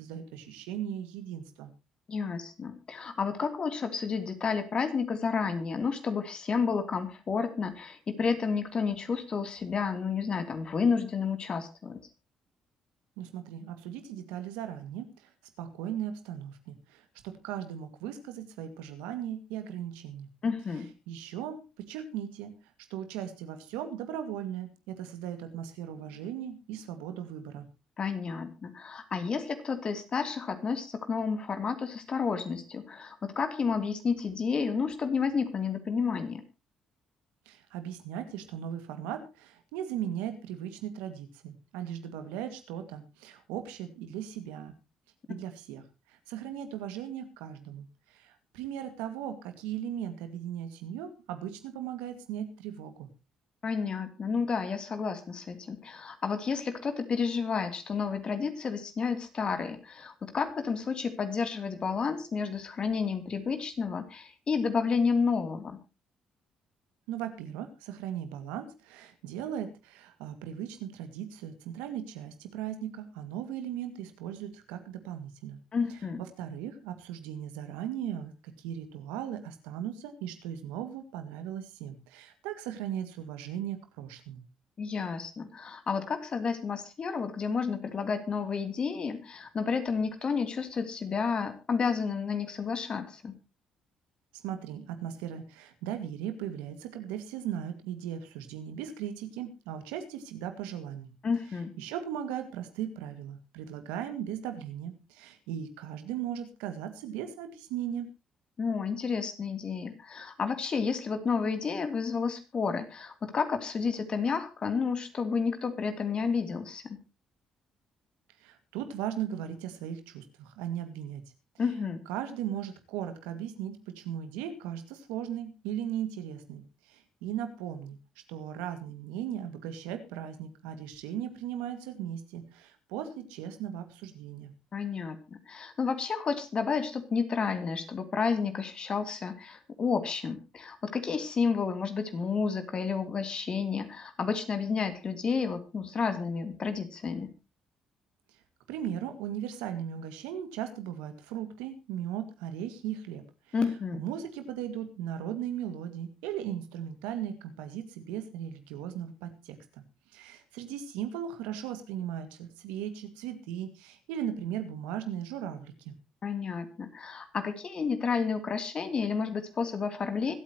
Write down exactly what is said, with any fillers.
создают ощущение единства. Ясно. А вот как лучше обсудить детали праздника заранее, ну, чтобы всем было комфортно и при этом никто не чувствовал себя, ну, не знаю, там, вынужденным участвовать? Ну смотри, обсудите детали заранее, в спокойной обстановке, чтобы каждый мог высказать свои пожелания и ограничения. Мгм. Еще подчеркните, что участие во всем добровольное. Это создает атмосферу уважения и свободу выбора. Понятно. А если кто-то из старших относится к новому формату с осторожностью, вот как ему объяснить идею, ну, чтобы не возникло недопонимания? Объясняйте, что новый формат не заменяет привычной традиции, а лишь добавляет что-то общее и для себя, и для всех. Сохраняет уважение к каждому. Примеры того, какие элементы объединяют семью, обычно помогает снять тревогу. Понятно. Ну да, я согласна с этим. А вот если кто-то переживает, что новые традиции вытесняют старые, вот как в этом случае поддерживать баланс между сохранением привычного и добавлением нового? Ну, во-первых, сохраняй баланс, делает а, привычным традицию центральной части праздника, а новые элементы используют как дополнительно. Мгм. Во-вторых, обсуждение заранее, какие ритуалы останутся и что из нового понравилось всем. Так сохраняется уважение к прошлому. Ясно. А вот как создать атмосферу, вот где можно предлагать новые идеи, но при этом никто не чувствует себя обязанным на них соглашаться? Смотри, атмосфера доверия появляется, когда все знают идеи обсуждения без критики, а участие всегда по желанию. Мгм. Еще помогают простые правила. Предлагаем без давления. И каждый может отказаться без объяснения. О, интересная идея. А вообще, если вот новая идея вызвала споры, вот как обсудить это мягко, ну, чтобы никто при этом не обиделся? Тут важно говорить о своих чувствах, а не обвинять. Мгм. Каждый может коротко объяснить, почему идея кажется сложной или неинтересной. И напомни, что разные мнения обогащают праздник, а решения принимаются вместе после честного обсуждения. Понятно. Ну, вообще хочется добавить что-то нейтральное, чтобы праздник ощущался общим. Вот какие символы, может быть, музыка или угощение обычно объединяют людей вот, ну, с разными традициями? К примеру, универсальными угощениями часто бывают фрукты, мед, орехи и хлеб. В Мгм. музыке подойдут народные мелодии или инструментальные композиции без религиозного подтекста. Среди символов хорошо воспринимаются свечи, цветы или, например, бумажные журавлики. Понятно. А какие нейтральные украшения или, может быть, способы оформления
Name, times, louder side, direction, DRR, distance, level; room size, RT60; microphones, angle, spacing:
voice 1, 0.0-1.7 13.2-15.3 15.6-20.3 21.1-22.6 22.9-27.7 37.5-44.7 45.3-53.1 67.1-75.6 76.2-84.4 94.3-101.1 101.8-108.1 118.4-121.2 122.1-128.0 128.3-134.5 148.7-153.3 153.9-159.8 160.1-166.0, right 10 dB, 85° right, 8 dB, 2.1 m, -37 dB
voice 2, 2.1-12.1 20.4-20.9 28.0-36.4 45.3-45.4 53.6-65.8 75.7-76.2 84.8-93.4 101.2-101.7 108.6-117.0 121.6-122.0 134.7-147.3 153.5-154.0 166.2-170.3, left 5 dB, 45° left, 8 dB, 3.1 m, -31 dB
25.0 x 8.8 x 3.0 m, 0.29 s
supercardioid pair, 60°, 2 cm